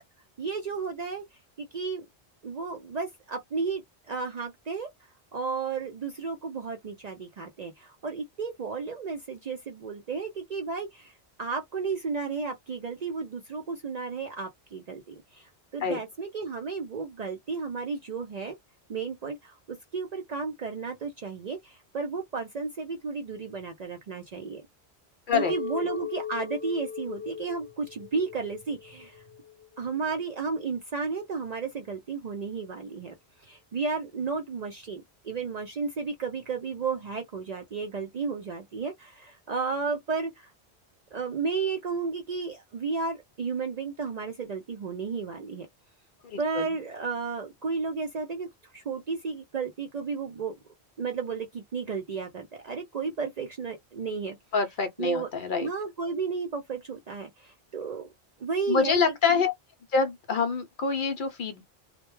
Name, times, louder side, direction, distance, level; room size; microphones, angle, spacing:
voice 1, 0.4-1.2 1.6-2.0 2.4-3.8 4.1-4.9 5.3-11.1 11.4-18.6 18.9-24.6 25.3-29.2 29.8-33.2 33.4-40.5 41.1-45.7 46.4-50.5 51.0-54.4 55.0-55.3 55.6-58.1 58.4-59.4, right 4 dB, 55° right, 0.5 m, -33 dB
voice 2, 25.3-25.9 46.2-46.7 54.5-55.7 58.7-59.5 59.9-61.6, left 5 dB, 60° left, 0.6 m, -26 dB
Chink clink, 25.3-30.5, left 8 dB, 5° right, 1.0 m, -39 dB
2.1 x 2.1 x 3.0 m
omnidirectional pair, 1.1 m